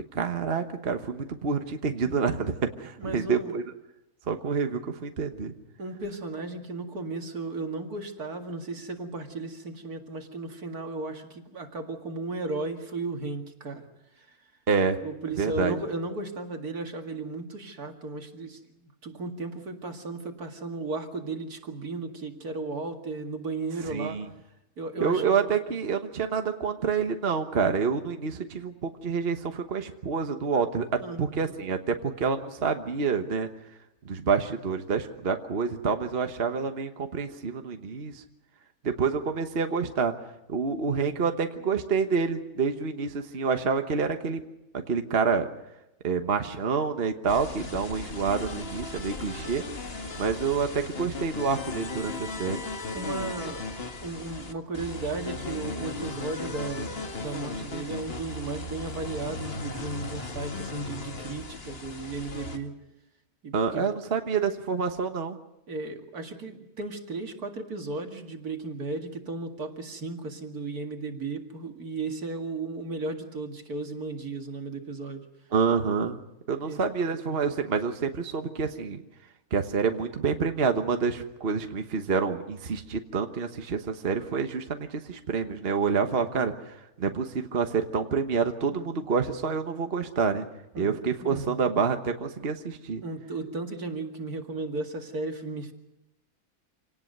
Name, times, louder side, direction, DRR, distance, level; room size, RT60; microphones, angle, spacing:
voice 1, 0.0-3.6 4.3-5.5 14.7-15.0 15.4-15.8 23.9-24.3 25.0-33.5 34.0-38.2 38.8-40.1 40.5-44.4 44.9-45.5 46.0-49.6 50.2-52.6 63.5-65.4 75.5-76.2 76.5-79.0 79.5-90.5 90.8-93.0, right 5 dB, 40° right, 6 dB, 1.4 m, -28 dB
voice 2, 3.0-3.6 5.8-13.9 15.0-24.2 24.8-25.4 31.0-31.2 52.9-53.6 54.0-62.8 63.4-64.0 65.7-75.2 76.6-76.8 90.7-91.6 93.0-95.7, right 3 dB, 70° right, 4 dB, 2.7 m, -35 dB
sound 1, 47.3-62.6, left 3 dB, 40° left, 2.0 m, -37 dB
27.0 x 18.5 x 6.7 m, 0.93 s
omnidirectional pair, 1.6 m